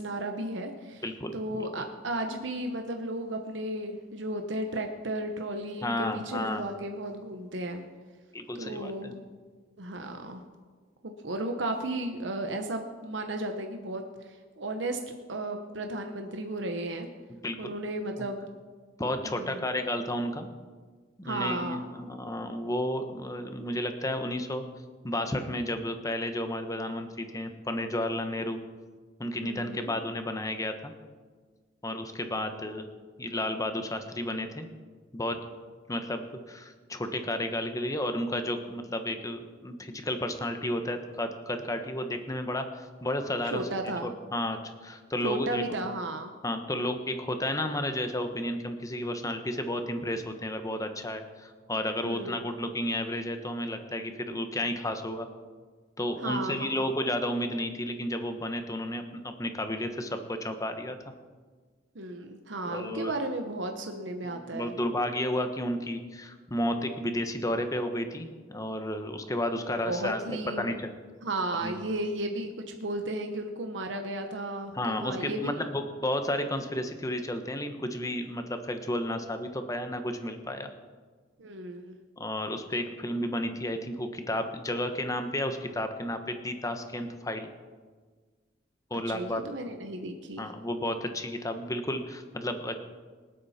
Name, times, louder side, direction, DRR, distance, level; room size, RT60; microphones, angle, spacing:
voice 1, 0.0-1.0 1.3-7.8 8.5-9.2 9.8-10.4 11.0-15.0 15.3-17.1 17.6-18.5 19.2-19.7 21.2-21.8 29.4-29.9 43.4-44.1 45.2-46.3 52.0-52.5 56.2-56.8 61.9-64.7 69.9-70.7 71.2-75.6 81.4-82.0 89.1-90.5, right 1 dB, 80° right, 4 dB, 1.1 m, -34 dB
voice 2, 1.0-1.8 5.8-6.6 8.3-9.1 17.3-17.7 18.2-18.3 19.0-20.5 21.2-24.6 25.0-28.6 29.2-30.9 31.8-32.9 33.2-34.7 35.1-35.4 35.9-43.6 44.0-45.6 46.4-55.3 56.0-60.9 62.7-63.1 64.2-70.2 70.6-70.9 71.6-71.7 74.7-80.7 82.2-87.5 88.9-89.4 90.4-92.8, left 1 dB, 20° left, 7 dB, 1.1 m, -32 dB
25.0 x 8.6 x 4.3 m, 1.5 s
head